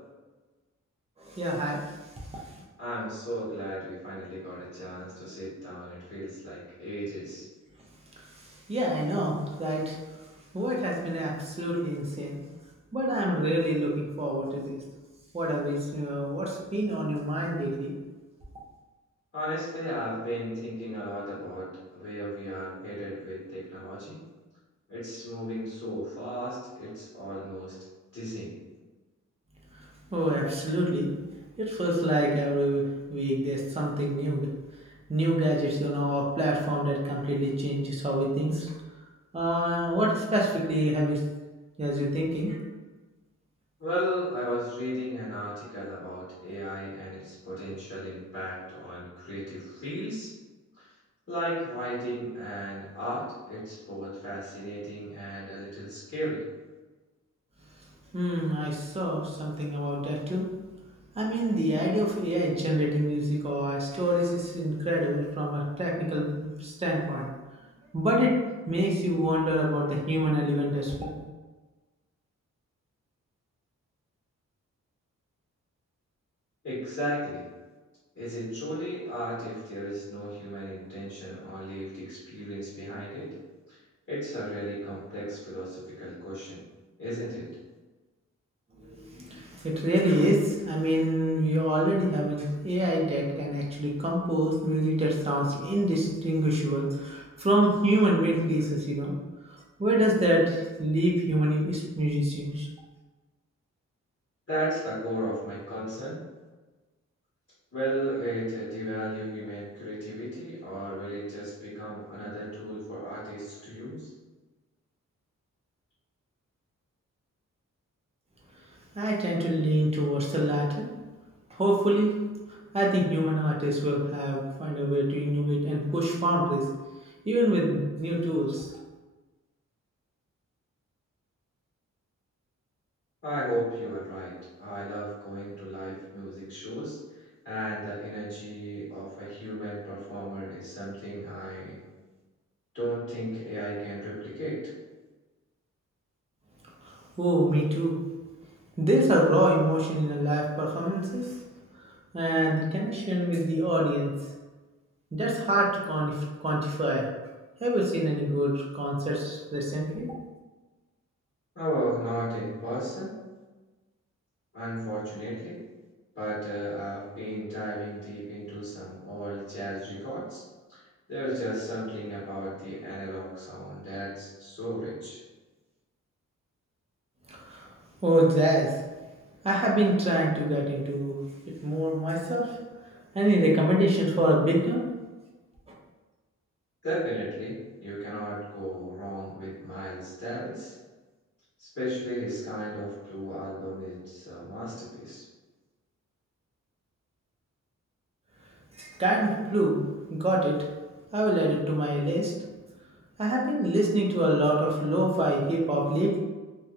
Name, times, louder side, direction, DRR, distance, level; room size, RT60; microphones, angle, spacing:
voice 1, 1.2-1.9 8.3-10.3 10.5-12.4 12.9-14.8 15.3-17.9 29.7-29.9 30.1-31.1 31.6-34.5 35.1-38.7 39.3-41.2 41.8-42.6 58.1-60.5 61.1-67.3 67.9-68.3 68.7-71.2 88.8-99.1 99.4-102.7 118.9-120.9 121.5-122.1 122.5-126.7 127.3-128.8 146.8-148.0 148.8-151.4 151.7-154.1 155.1-157.1 157.6-160.1 177.3-177.7 178.0-178.8 179.4-181.2 181.5-182.6 183.1-184.8 185.7-185.8 198.8-199.8 200.1-200.7 201.1-202.3 203.2-206.2, right 1 dB, 20° right, -2 dB, 0.5 m, -26 dB
voice 2, 2.8-7.4 19.3-24.2 24.9-27.7 28.1-28.6 43.8-50.3 50.7-50.9 51.3-56.4 76.6-77.4 78.1-83.3 83.7-83.8 84.1-86.6 87.0-87.5 104.5-106.2 107.7-114.1 133.2-134.3 134.6-141.8 142.7-144.7 161.5-163.2 164.5-165.6 166.1-170.4 170.7-175.2 186.8-190.8 191.6-195.2, equal, 45° left, -11 dB, 1.3 m, -35 dB
2.8 x 2.2 x 2.4 m, 1.2 s
wide cardioid pair, 140°, 30 cm